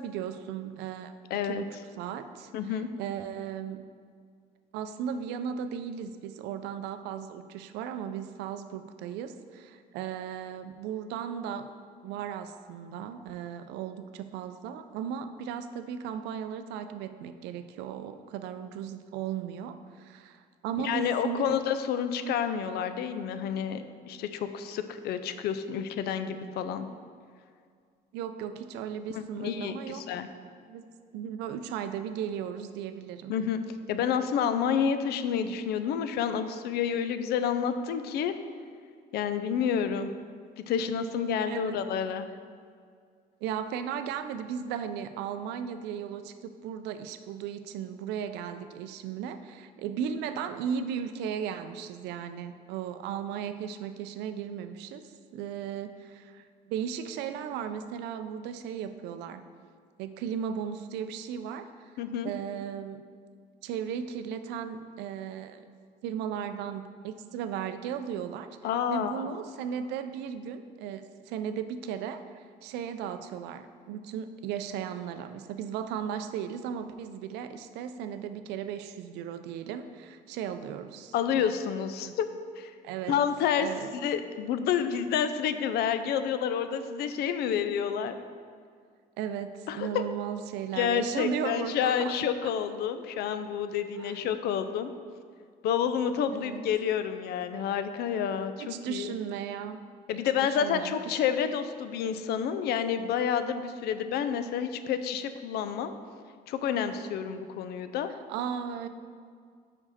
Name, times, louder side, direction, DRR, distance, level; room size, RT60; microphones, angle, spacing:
voice 1, 0.0-1.1 1.4-1.7 2.0-3.8 4.7-11.7 12.0-21.5 28.1-30.0 30.7-33.3 41.5-41.8 43.4-59.4 60.0-61.7 62.2-63.0 63.6-65.7 66.0-68.5 68.9-81.5 82.0-82.2 82.8-83.2 83.6-83.9 89.2-92.2 94.0-94.2 96.3-96.6 98.6-99.8 100.1-101.2 108.1-108.9, right 8 dB, 90° right, 10 dB, 0.4 m, -36 dB
voice 2, 1.3-1.6 2.5-2.9 20.8-26.9 29.1-30.3 33.3-33.6 33.9-38.3 39.1-40.1 40.7-42.3 62.0-62.3 68.6-69.3 81.1-82.3 82.6-82.7 83.1-88.1 89.7-90.0 90.7-94.9 95.6-99.1 100.1-105.9 106.5-108.1, left 8 dB, 70° left, 10 dB, 0.4 m, -29 dB
5.3 x 4.9 x 4.1 m, 2.1 s
cardioid pair, 110°, 17 cm